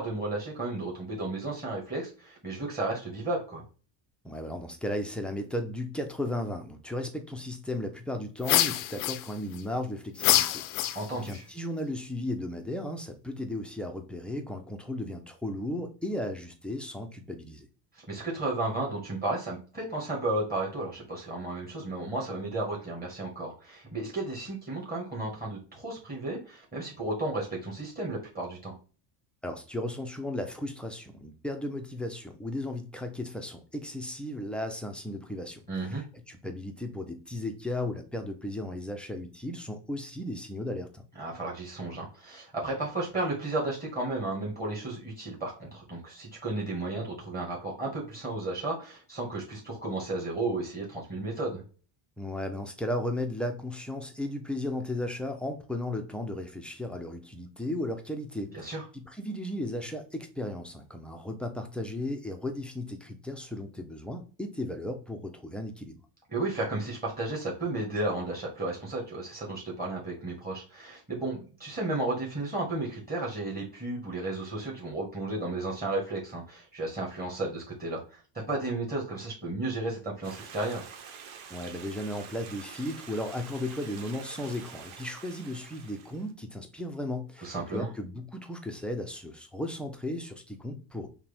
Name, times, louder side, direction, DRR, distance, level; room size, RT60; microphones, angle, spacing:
voice 1, 0.0-3.6 10.9-11.4 18.0-28.7 35.7-36.0 41.2-51.6 58.5-58.8 66.3-78.2 78.5-80.8 87.4-87.9, right 2 dB, 20° right, -4 dB, 1.4 m, -33 dB
voice 2, 4.2-11.0 11.2-17.7 29.4-41.0 52.2-66.0 81.5-91.1, left 1 dB, 5° left, 4 dB, 0.3 m, -35 dB
sound 1, 8.4-9.6 10.2-11.4, left 14 dB, 90° left, 0.5 m, -26 dB
Stream, 80.2-86.3, right 7 dB, 85° right, 1.1 m, -47 dB
5.8 x 2.2 x 3.4 m, 0.36 s
cardioid pair, 140°, 46 cm